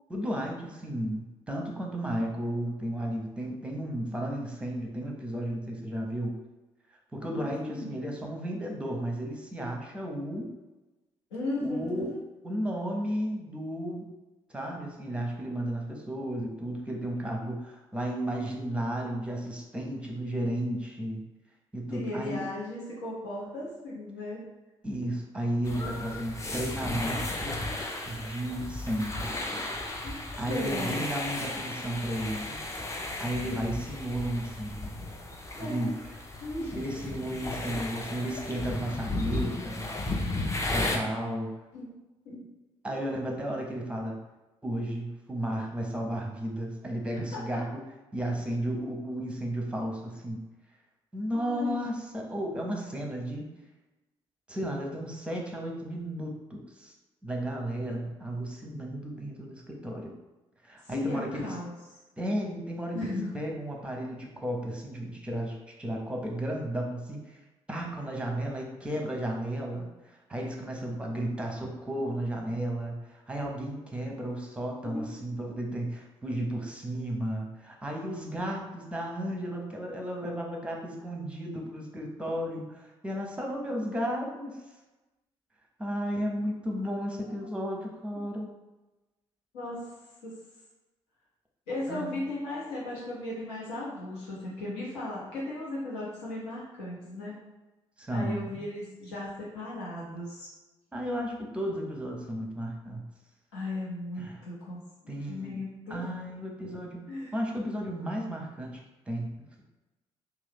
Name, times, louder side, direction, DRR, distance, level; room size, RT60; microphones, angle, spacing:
voice 1, 0.1-6.3 7.1-10.5 11.6-12.2 12.4-14.1 14.5-21.2 21.7-22.4 24.8-27.6 28.1-29.3 30.1-32.6 33.2-34.9 35.6-36.2 36.7-39.9 40.7-41.5 42.8-44.2 44.6-47.8 48.1-50.4 51.1-53.5 54.5-56.9 57.2-60.1 60.6-61.6 62.2-67.4 67.7-84.6 85.8-88.5 91.9-92.3 98.0-98.6 100.9-103.0 104.2-104.4 105.1-105.6 105.9-107.0 107.3-108.8 109.1-109.3, right 1 dB, 5° right, 0 dB, 0.8 m, -33 dB
voice 2, 7.3-8.0 11.3-12.2 21.9-24.4 30.0-30.2 30.5-31.1 35.6-36.0 36.4-36.9 41.7-41.9 42.2-42.4 51.3-51.8 60.8-61.7 62.9-63.3 74.8-75.2 89.5-89.9 90.2-90.3 91.7-97.3 98.1-100.5 103.5-104.8 105.0-106.0 107.1-107.3, left 1 dB, 70° left, -7 dB, 0.9 m, -36 dB
sound 1, 25.7-41.0, left 2 dB, 20° left, 0.5 m, -34 dB
2.7 x 2.3 x 3.6 m, 1.1 s
figure-of-eight pair, 40°, 15 cm